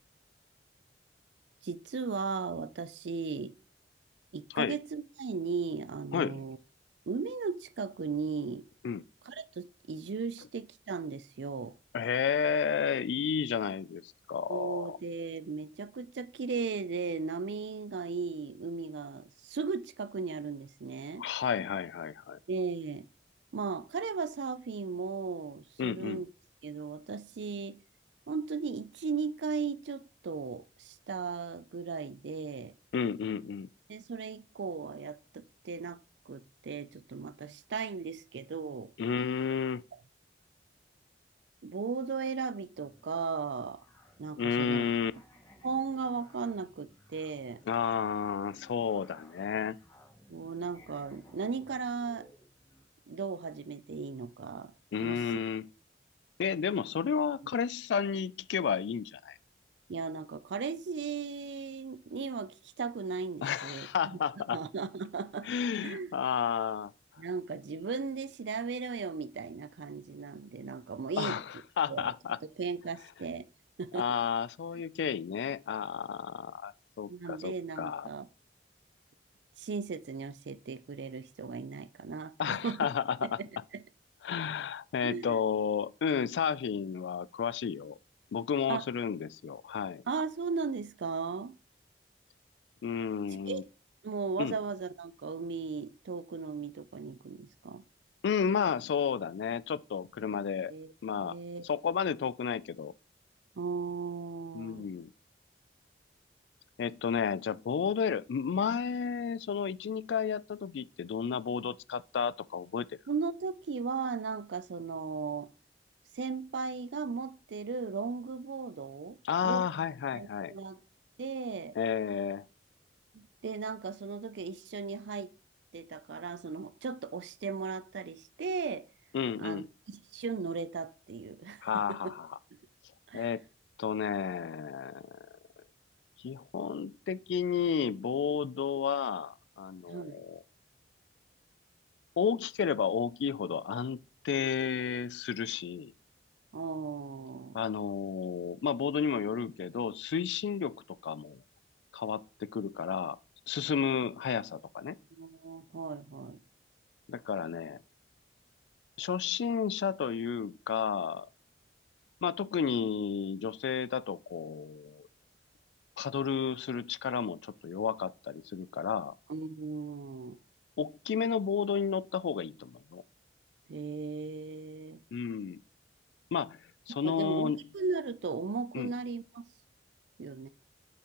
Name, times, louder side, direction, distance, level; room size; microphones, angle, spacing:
voice 1, 1.6-3.5 4.3-6.6 7.1-8.6 9.3-11.8 14.5-21.3 22.5-23.0 23.5-26.3 26.6-27.8 28.3-32.7 33.9-38.9 41.6-43.8 44.2-44.9 45.6-47.6 50.3-52.3 53.1-54.7 55.0-55.2 59.9-63.9 64.5-65.5 65.8-66.1 67.2-71.4 71.9-72.1 72.6-73.4 73.8-74.1 77.1-78.3 79.6-82.9 83.2-83.5 83.7-83.8 85.0-85.4 88.7-88.8 90.1-91.5 93.5-93.6 94.0-97.8 100.7-100.9 101.2-101.7 103.6-104.9 113.1-115.5 116.1-119.2 119.4-119.6 120.1-120.8 121.2-121.8 123.1-125.3 125.7-128.9 129.4-129.6 130.1-132.1 133.1-133.3 139.9-140.2 146.5-147.6 155.1-156.4 169.3-170.4 173.7-175.0 177.0-179.4 180.2-180.5, right 5 dB, 85° right, 0.5 m, -36 dB
voice 2, 11.9-15.0 21.2-22.4 25.8-26.2 32.9-33.7 39.0-39.8 44.4-45.1 47.7-49.8 54.9-55.7 56.4-59.4 63.4-64.6 65.5-66.9 71.2-72.4 73.9-78.1 82.4-83.4 84.2-88.0 88.3-90.0 92.8-93.6 94.4-94.6 98.2-100.7 101.0-101.4 101.6-102.9 104.5-105.1 106.8-112.9 119.2-120.6 121.8-122.5 129.1-129.7 131.6-132.3 133.1-133.4 133.8-135.2 136.2-140.4 142.2-144.0 144.2-145.9 147.5-151.4 151.9-153.2 153.5-155.0 157.1-157.8 159.0-161.3 162.2-165.0 166.0-169.1 170.8-173.0 175.1-175.6 176.3-176.6 176.9-177.6 178.7-178.9, left 7 dB, 85° left, 0.3 m, -32 dB
Musical instrument, 42.7-52.9, equal, 25° left, 1.9 m, -60 dB
8.2 x 5.8 x 3.0 m
head